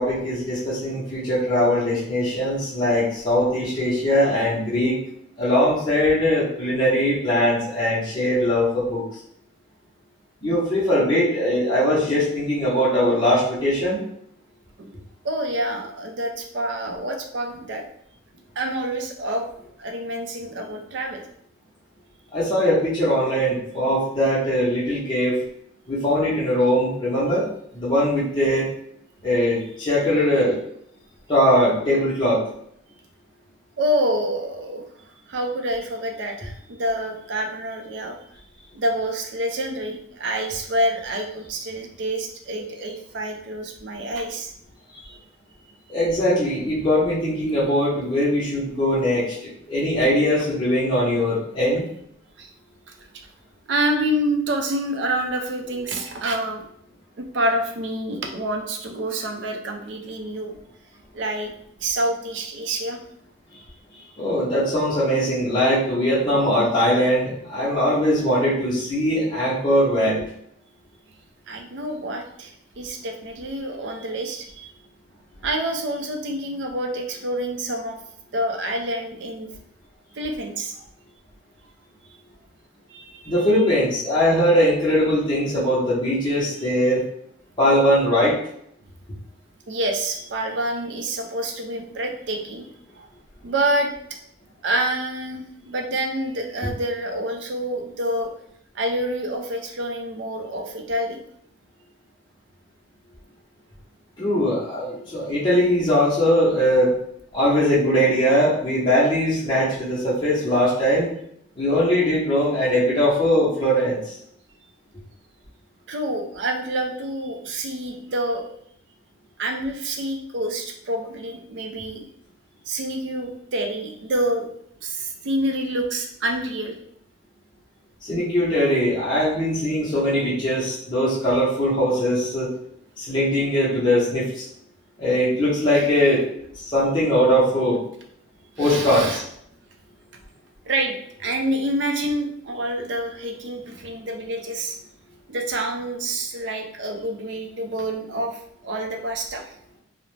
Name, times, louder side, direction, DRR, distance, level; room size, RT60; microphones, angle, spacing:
voice 1, 0.0-5.0 5.4-9.0 10.4-14.0 22.3-25.4 25.9-27.5 27.7-28.7 29.2-30.6 31.3-32.4 45.9-51.8 64.2-70.2 83.3-87.0 87.6-88.4 104.2-106.9 107.3-111.1 111.6-114.1 128.1-132.5 133.0-134.4 135.0-136.3 136.6-137.8 138.6-139.2, equal, 25° left, -8 dB, 0.6 m, -21 dB
voice 2, 15.2-17.8 18.6-19.5 19.8-21.2 33.8-34.8 35.3-38.2 38.7-44.5 52.4-52.5 53.7-56.6 57.2-60.6 61.1-61.5 61.8-63.0 71.5-74.7 75.4-78.0 78.3-79.5 80.2-80.8 82.9-83.6 86.6-86.7 89.7-92.7 93.0-93.1 93.4-93.9 94.6-98.3 98.7-101.2 115.9-118.4 119.4-122.0 122.7-124.5 124.8-126.7 138.6-139.2 140.7-140.9 141.2-144.8 145.3-149.5, right 1 dB, 60° right, 3 dB, 0.4 m, -27 dB
2.5 x 2.0 x 3.1 m, 0.70 s
head